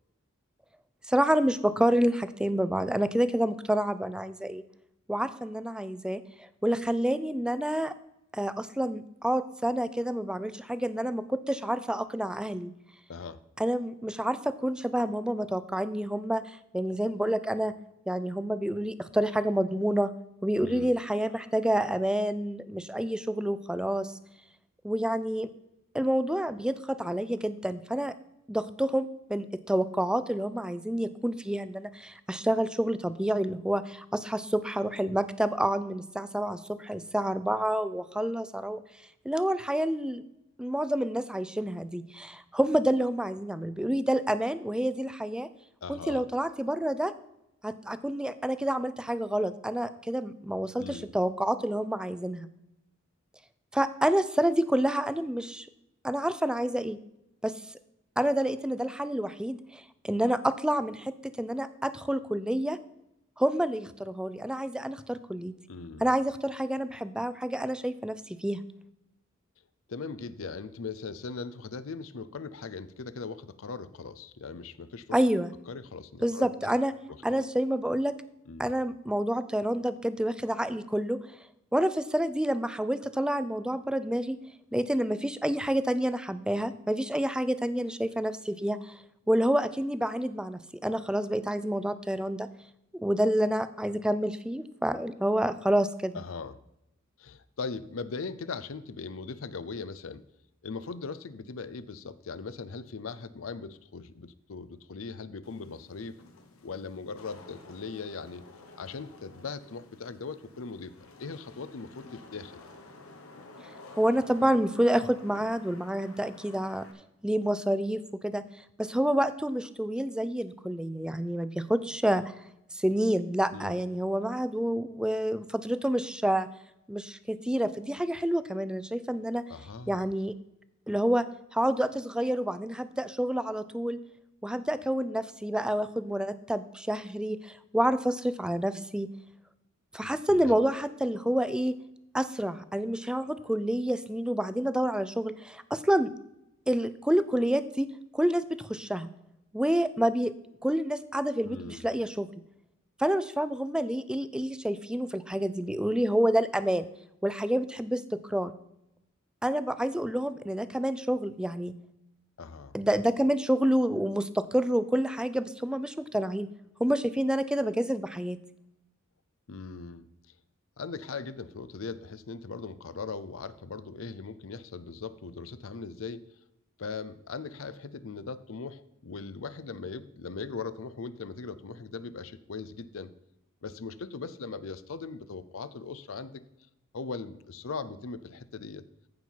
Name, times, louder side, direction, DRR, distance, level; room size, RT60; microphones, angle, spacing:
voice 1, 1.1-4.6 5.1-6.2 6.6-7.9 8.3-12.7 13.6-17.8 18.1-20.1 20.4-24.2 24.8-25.5 25.9-28.1 28.5-38.8 39.2-40.2 40.6-45.5 45.9-47.1 47.6-52.5 53.7-55.7 56.0-57.0 57.4-57.6 58.2-62.8 63.4-65.5 66.0-68.6 75.1-75.5 76.2-76.9 77.2-78.2 78.6-81.2 81.7-84.4 84.7-89.0 89.3-92.5 92.9-96.2 113.9-116.9 117.2-118.4 118.8-122.3 122.7-126.5 126.9-129.4 129.9-130.4 130.9-134.0 134.4-139.1 139.9-141.8 142.1-146.1 146.7-147.9 148.1-149.1 149.5-150.3 150.6-152.3 153.0-156.9 157.2-158.5 159.4-161.7 162.7-166.5 166.8-168.4, right 1 dB, 5° right, 13 dB, 0.4 m, -28 dB
voice 2, 13.1-13.4 20.6-20.9 45.8-46.3 50.8-51.1 65.7-66.1 69.9-75.2 75.7-76.7 77.1-77.4 78.5-78.7 96.1-96.6 97.2-100.2 100.6-106.2 106.6-108.5 108.8-110.9 111.2-112.6 123.5-123.7 129.5-130.1 140.0-140.6 151.4-151.8 162.4-162.8 169.5-170.1 170.8-176.2 176.8-183.1 183.6-186.4 186.9-188.9, left 4 dB, 70° left, 15 dB, 0.6 m, -39 dB
Wind / Rain, 105.4-116.9, left 2 dB, 90° left, 1.4 m, -51 dB
14.5 x 5.6 x 4.6 m, 0.85 s
head